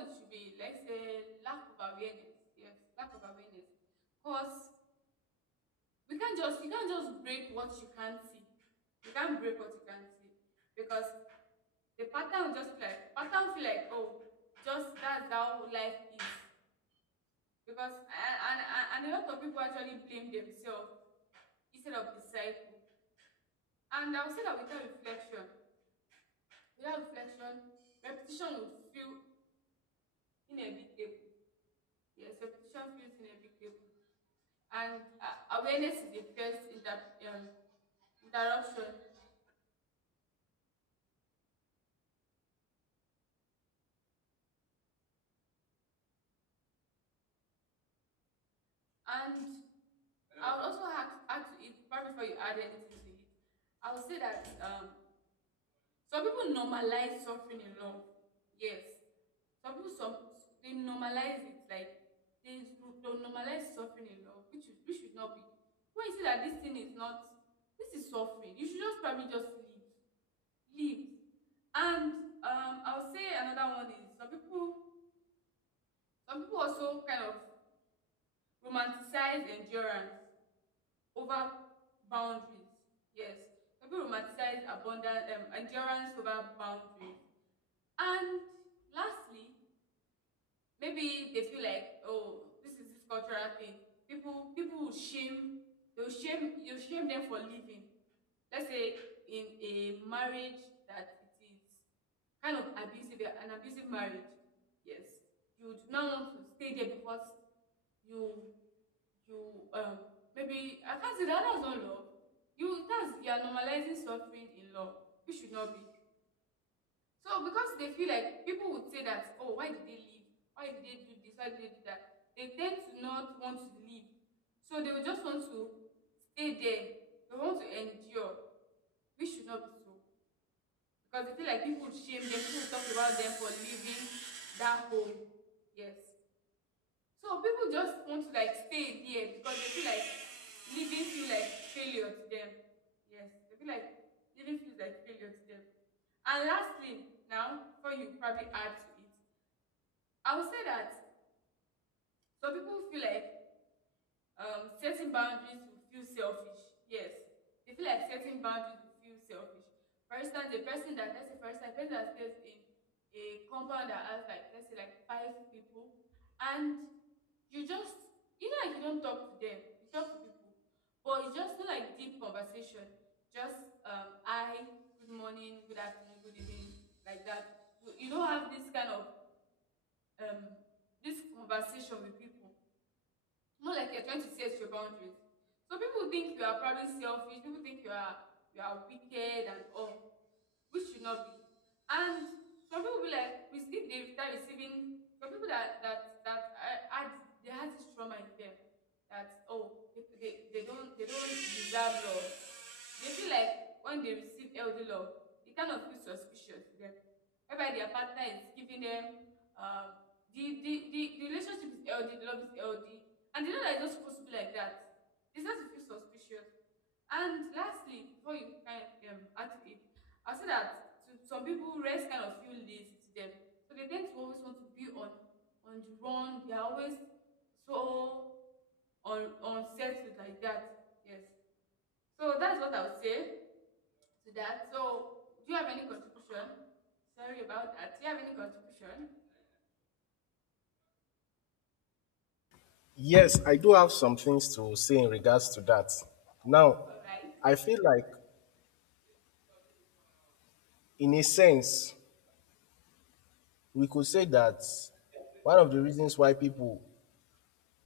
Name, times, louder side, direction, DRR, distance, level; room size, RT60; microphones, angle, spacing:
voice 1, 0.0-2.2 2.6-2.7 3.0-3.6 4.2-4.5 6.1-8.4 9.0-10.0 10.8-11.4 12.0-14.1 14.6-16.4 17.7-20.9 21.3-21.4 21.8-22.6 23.2-23.3 23.9-25.5 26.5-27.6 28.0-28.7 28.9-29.1 30.5-31.1 32.2-33.4 33.6-33.7 34.7-37.5 38.3-39.2 49.1-49.6 50.3-53.1 53.8-54.9 56.1-58.0 58.6-58.8 59.6-60.1 60.6-61.9 62.4-65.3 65.9-67.2 67.8-69.8 70.7-71.0 71.7-74.8 76.3-77.4 78.6-80.1 81.1-81.5 82.1-82.6 83.2-83.3 83.8-87.1 88.0-88.4 88.9-89.5 90.8-93.7 94.1-95.5 96.0-97.8 98.5-101.0 101.4-101.5 102.4-104.2 104.8-105.0 105.6-107.2 108.1-108.5 109.3-110.0 110.3-112.0 112.6-114.9 115.3-115.8 117.2-120.2 120.6-122.0 122.4-124.0 124.7-125.7 126.4-126.9 127.3-128.4 129.2-130.0 131.1-135.2 135.8-135.9 137.2-142.5 143.1-143.3 143.6-143.8 144.4-145.6 146.2-147.0 147.3-147.6 147.8-149.1 150.2-150.9 152.4-153.3 154.4-155.6 155.9-156.4 156.9-157.1 157.7-158.7 159.0-159.5 160.1-162.6 163.1-165.9 166.4-166.8 167.5-167.9 168.4-169.6 169.9-170.1 171.0-172.9 173.3-173.6 173.8-174.7 175.0-176.8 177.0-177.4 177.8-179.1 180.2-180.5 181.0-182.3 183.6-185.1 185.7-188.2 188.5-189.9 190.7-191.3 191.9-192.3 192.7-194.9 195.2-197.1 197.4-198.5 199.1-199.7 200.2-203.5 203.8-205.1 205.6-206.9 207.5-209.1 209.5-209.9 210.3-213.0 213.3-214.7 215.3-216.4 217.1-219.7 220.2-220.7 221.1-222.8 223.1-223.3 223.7-225.2 225.6-227.0 227.7-228.2 229.0-230.6 231.0-231.2 232.2-233.3 234.3-235.1 235.5-236.0 236.3-236.5 237.2-238.5 238.8-239.1 246.4-246.5 246.9-247.3 249.5-249.6 255.1-255.4, right 3 dB, 70° right, 2 dB, 4.9 m, -40 dB
voice 2, 243.0-246.0 246.4-246.8 247.4-248.0 251.0-251.9 253.7-254.9 255.4-256.8, left 17 dB, 75° left, 17 dB, 0.5 m, -24 dB
25.5 x 19.0 x 2.2 m, 0.93 s
cardioid pair, 175°, 30 cm